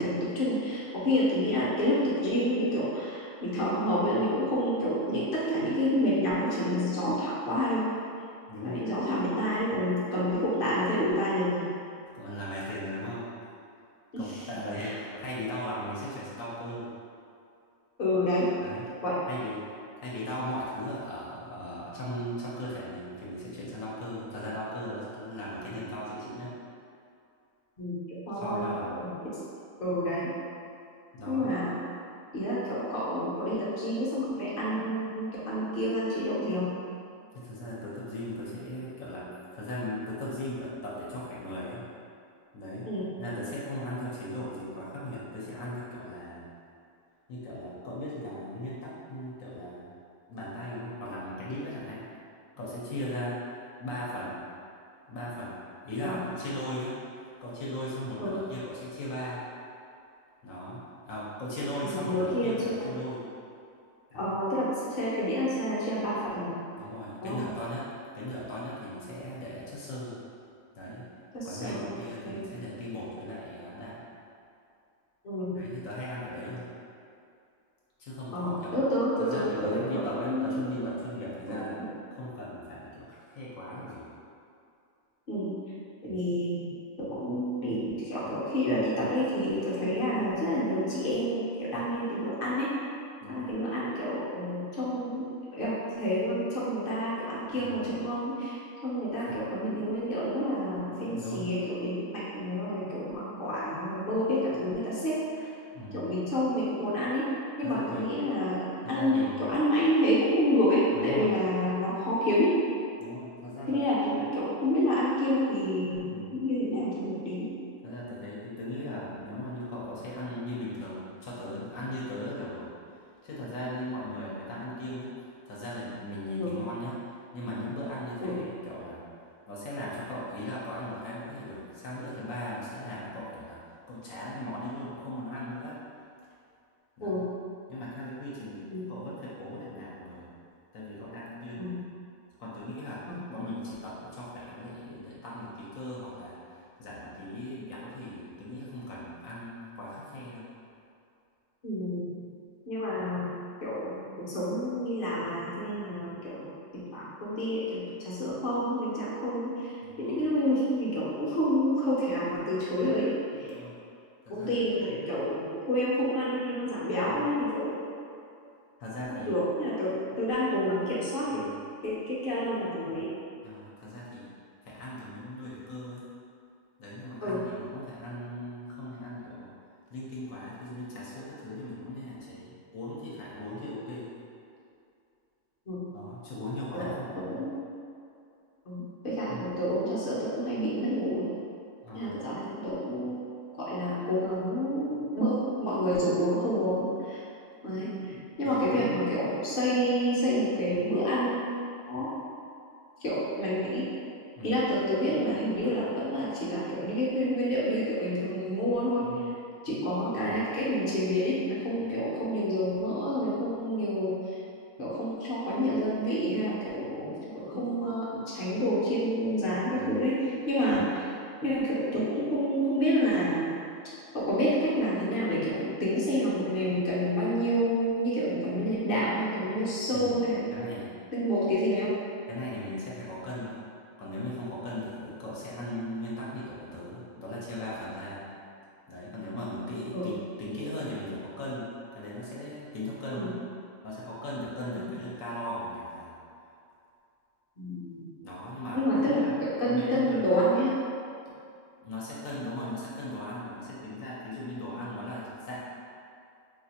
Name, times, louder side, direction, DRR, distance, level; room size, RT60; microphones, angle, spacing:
voice 1, 0.0-7.9 8.6-11.6 14.1-14.5 14.7-15.0 18.0-18.5 19.0-19.2 27.8-29.1 29.8-30.3 31.2-31.7 32.3-36.7 42.9-43.1 56.0-56.2 58.2-58.3 61.8-62.9 64.1-66.6 67.2-67.4 71.3-71.9 72.2-72.4 75.2-75.6 78.3-80.9 81.5-81.6 85.3-85.5 86.0-86.7 87.0-92.7 93.3-95.3 95.5-105.5 105.9-107.3 107.6-112.5 113.7-117.5 126.4-126.6 128.2-128.4 137.0-137.2 138.7-138.9 141.6-141.8 143.1-143.2 151.6-152.0 152.7-153.3 153.6-163.5 164.3-167.8 169.1-171.4 171.8-173.1 177.2-177.4 185.7-185.8 186.7-186.9 187.2-187.5 188.6-191.3 191.9-193.2 193.6-197.2 197.6-201.5 201.9-202.2 203.0-203.8 204.4-209.0 209.6-214.4 214.8-221.1 221.4-223.5 224.1-230.4 231.1-231.9 239.9-240.1 243.1-243.3 244.7-244.8 247.6-248.1 248.7-250.7, equal, 45° left, -8 dB, 0.8 m, -29 dB
voice 2, 8.5-8.8 12.1-13.3 14.2-16.9 18.6-18.9 19.3-19.6 20.0-26.5 28.3-29.0 31.1-31.5 37.3-39.3 39.5-41.8 42.5-42.9 43.2-46.5 47.3-49.9 50.3-52.0 52.6-53.4 53.8-54.4 55.1-57.0 57.4-59.4 60.4-63.2 64.1-64.4 66.8-67.9 68.1-70.2 70.8-71.0 71.4-74.0 75.5-76.7 78.0-78.7 79.2-81.8 82.1-84.1 93.2-93.5 97.6-98.0 99.2-99.4 100.9-101.4 105.7-106.0 107.6-108.1 108.8-109.5 110.9-111.3 113.0-113.8 116.1-116.4 117.8-122.7 123.2-125.1 125.5-127.0 127.3-129.0 129.5-133.6 133.9-135.8 137.0-137.2 137.7-140.3 140.7-141.7 142.4-143.0 143.3-150.5 152.9-153.1 159.8-160.3 163.5-163.8 164.3-165.1 167.0-167.2 168.8-169.3 171.4-171.6 173.4-174.3 174.6-176.1 176.8-179.5 179.9-184.1 185.9-187.4 189.3-189.5 191.8-192.2 198.4-199.0 204.4-204.6 209.0-209.3 211.8-212.0 216.8-217.0 219.8-219.9 229.9-230.9 232.3-233.6 234.0-238.2 238.9-241.7 241.9-243.3 243.8-246.2 248.2-249.4 249.7-250.3 251.8-255.6, left 1 dB, 75° left, -6 dB, 1.1 m, -38 dB
2.7 x 2.4 x 4.1 m, 2.5 s
omnidirectional pair, 1.4 m